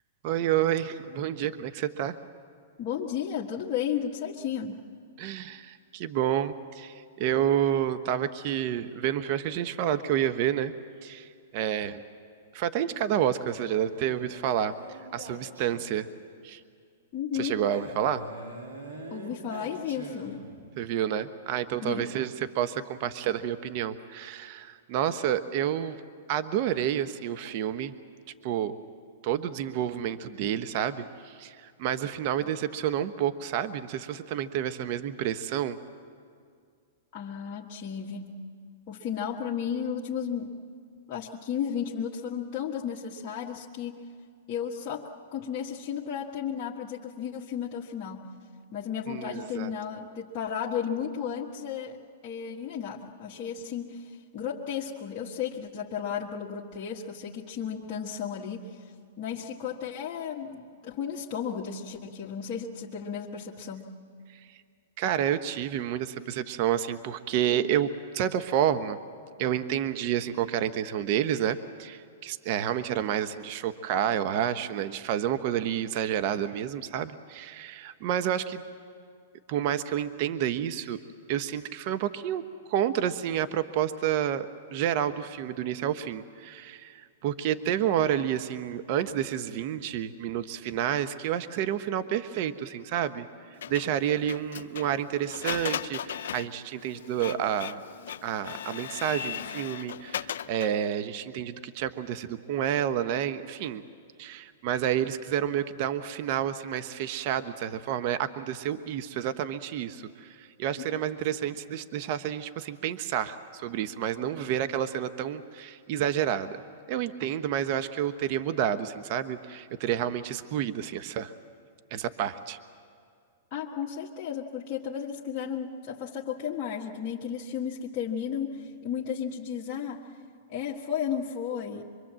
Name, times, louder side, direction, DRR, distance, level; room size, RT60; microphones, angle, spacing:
voice 1, 0.2-2.2 5.2-10.7 11.0-12.0 12.5-14.7 15.1-16.1 16.4-16.6 17.4-18.2 20.8-26.0 26.3-27.9 28.4-28.8 29.2-35.8 49.1-49.7 65.0-69.0 69.4-78.6 79.5-81.0 81.3-82.4 82.7-97.8 98.2-103.8 104.2-116.6 116.9-121.3 121.9-122.6, right 10 dB, 50° right, 11 dB, 0.9 m, -29 dB
voice 2, 2.8-4.8 17.1-17.6 19.1-20.5 21.8-22.1 37.1-38.4 38.9-40.5 41.1-44.0 44.5-48.3 48.7-52.0 52.2-58.8 59.2-63.9 110.9-111.0 123.5-130.0 130.5-131.8, left 8 dB, 35° left, -5 dB, 1.6 m, -34 dB
Male speech man speaking, 13.1-16.1 17.7-20.7, right 2 dB, 90° right, 3.5 m, -44 dB
Printer, 93.6-100.8, left 10 dB, 70° left, 0.6 m, -37 dB
24.5 x 23.5 x 7.6 m, 2.2 s
hypercardioid pair, 130°, 0 cm